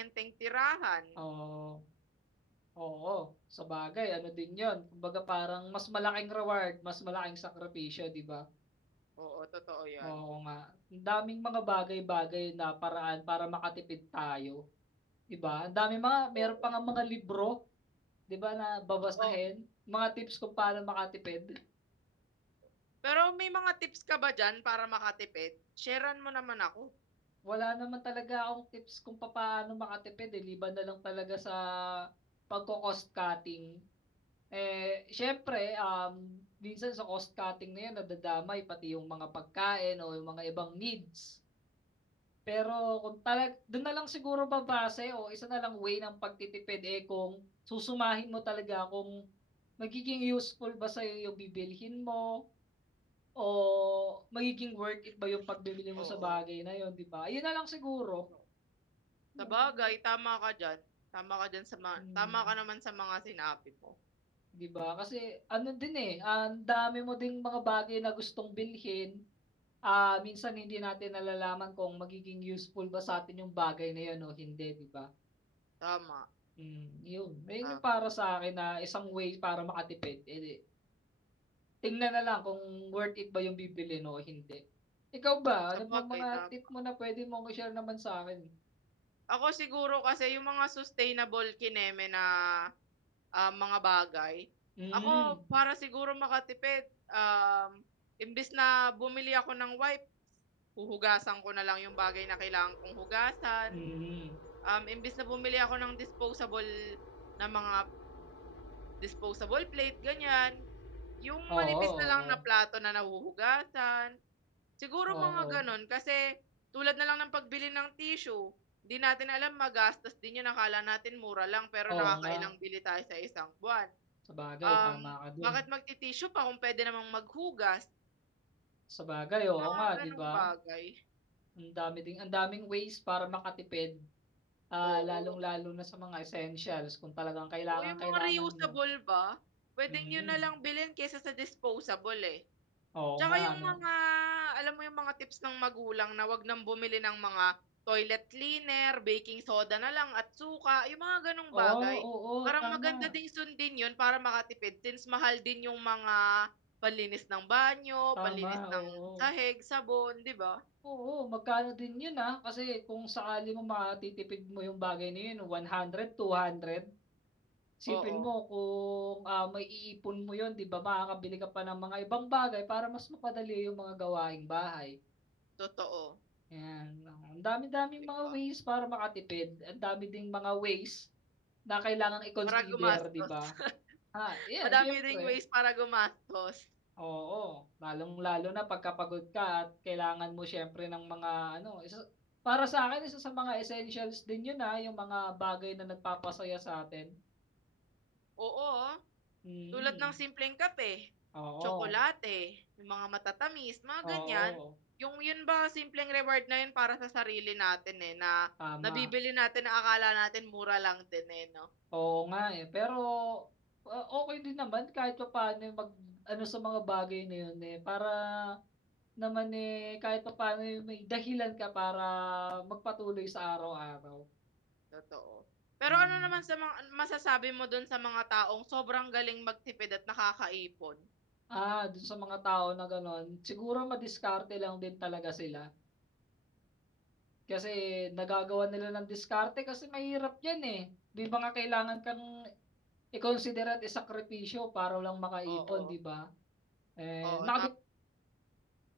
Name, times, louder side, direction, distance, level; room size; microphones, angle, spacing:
voice 1, 0.0-1.2 9.2-10.2 16.4-16.5 19.2-19.4 23.0-25.5 25.8-26.9 56.0-56.4 59.4-60.8 61.1-63.6 63.8-63.9 75.8-76.3 77.6-77.8 85.9-86.5 89.3-92.7 93.3-94.5 94.9-96.8 97.1-97.8 98.2-100.0 100.8-103.8 104.6-107.0 107.4-107.9 109.0-110.7 111.2-114.2 114.8-116.3 116.7-118.5 118.8-123.9 124.6-125.1 125.4-127.8 129.6-130.1 130.3-131.0 134.8-135.4 137.7-139.4 139.8-142.4 143.2-145.1 145.4-147.5 147.9-152.0 152.4-156.5 156.8-160.6 167.9-168.3 175.6-176.2 178.2-178.4 182.4-183.3 183.6-183.7 184.3-186.6 198.4-199.0 199.7-201.1 201.6-204.6 205.0-208.5 208.8-211.7 224.9-225.4 225.8-231.1 245.5-245.9 247.2-247.7, right 7 dB, 70° right, 0.4 m, -34 dB
voice 2, 1.2-1.8 2.8-8.5 10.0-14.6 15.3-17.6 18.3-21.6 27.4-32.1 32.5-33.8 34.5-41.4 42.5-47.4 47.7-49.2 49.8-52.4 53.4-58.3 59.3-59.6 62.0-62.5 64.5-69.2 69.8-75.1 76.6-80.6 81.8-84.6 85.1-86.4 86.7-88.5 94.8-95.4 103.7-104.4 111.5-112.4 115.1-115.6 121.9-122.5 124.3-125.6 128.9-130.5 131.6-134.1 134.7-138.7 139.9-140.5 142.9-143.8 151.5-153.1 158.2-159.3 160.8-166.9 167.8-175.0 176.5-181.1 181.7-183.5 184.1-185.3 187.0-192.0 192.4-197.2 199.4-200.0 201.3-202.0 204.0-204.7 208.6-209.1 211.9-213.4 213.9-218.6 219.2-224.2 225.9-226.1 231.5-235.7 237.5-240.9 241.1-242.5 243.1-246.3 247.0-247.7, equal, 5° left, 0.6 m, -37 dB
sound 1, 101.9-112.2, left 1 dB, 70° left, 1.2 m, -50 dB
6.4 x 2.4 x 3.4 m
head